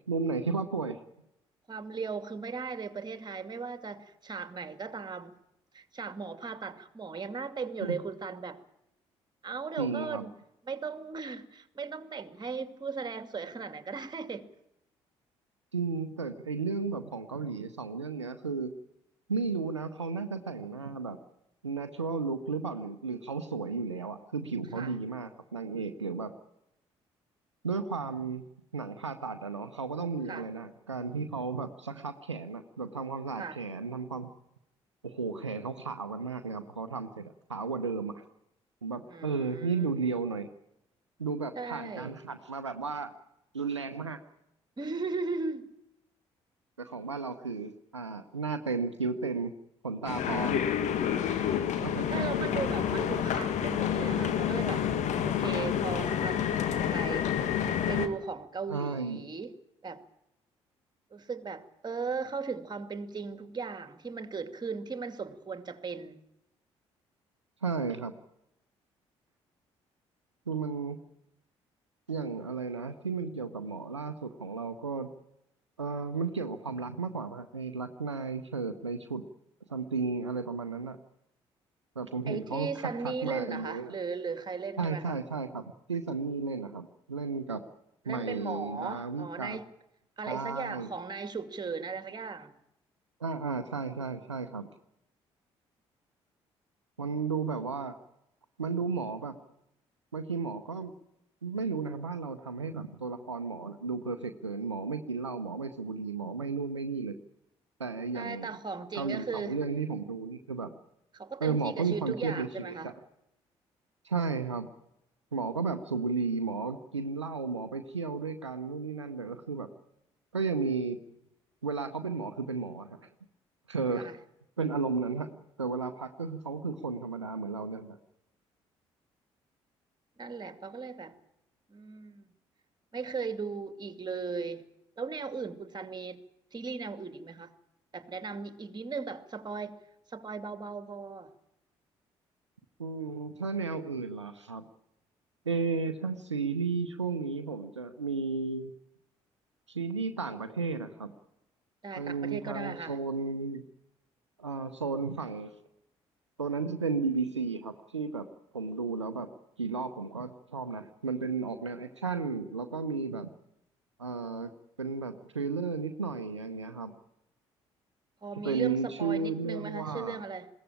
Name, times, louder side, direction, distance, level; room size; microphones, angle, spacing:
voice 1, 0.1-1.0 7.8-7.9 9.8-10.3 15.7-18.7 19.3-21.2 21.6-26.3 27.6-28.4 28.7-34.3 35.0-37.2 37.5-38.2 38.8-40.5 41.2-43.1 43.5-44.2 46.8-49.5 49.8-50.6 51.8-52.6 58.7-59.3 67.6-68.1 70.5-71.0 72.1-75.1 75.8-79.2 79.7-81.0 82.0-84.0 84.8-87.6 88.1-89.6 90.3-90.9 93.2-94.7 97.0-98.0 98.6-99.4 100.1-100.9 101.4-107.1 107.8-108.6 108.9-110.7 111.4-112.9 114.0-114.7 115.3-119.7 120.3-121.0 121.6-123.1 123.7-124.1 124.6-125.3 125.6-128.0 142.8-144.6 145.5-148.7 149.7-151.1 152.0-153.6 154.4-155.5 156.4-158.3 158.5-159.3 159.6-163.3 164.0-164.5 164.8-166.9 168.4-170.2, right 4 dB, 85° right, 0.7 m, -33 dB
voice 2, 1.7-5.4 5.7-8.6 9.4-10.3 10.6-14.5 24.8-24.9 30.3-30.5 33.4-33.6 39.1-39.9 41.5-42.2 44.8-45.7 52.1-54.8 55.2-57.3 57.9-59.5 59.8-60.0 61.1-66.2 82.3-85.2 88.1-89.6 90.2-92.5 108.1-109.6 111.1-112.9 123.9-124.2 130.2-131.2 131.7-132.3 132.9-134.7 135.0-136.2 136.5-137.5 137.9-139.7 140.1-141.3 151.8-153.0 168.2-170.5, right 5 dB, 30° right, 2.3 m, -37 dB
sound 1, 50.0-58.1, left 9 dB, 55° left, 1.8 m, -29 dB
21.0 x 17.5 x 8.8 m
figure-of-eight pair, 45°, 15 cm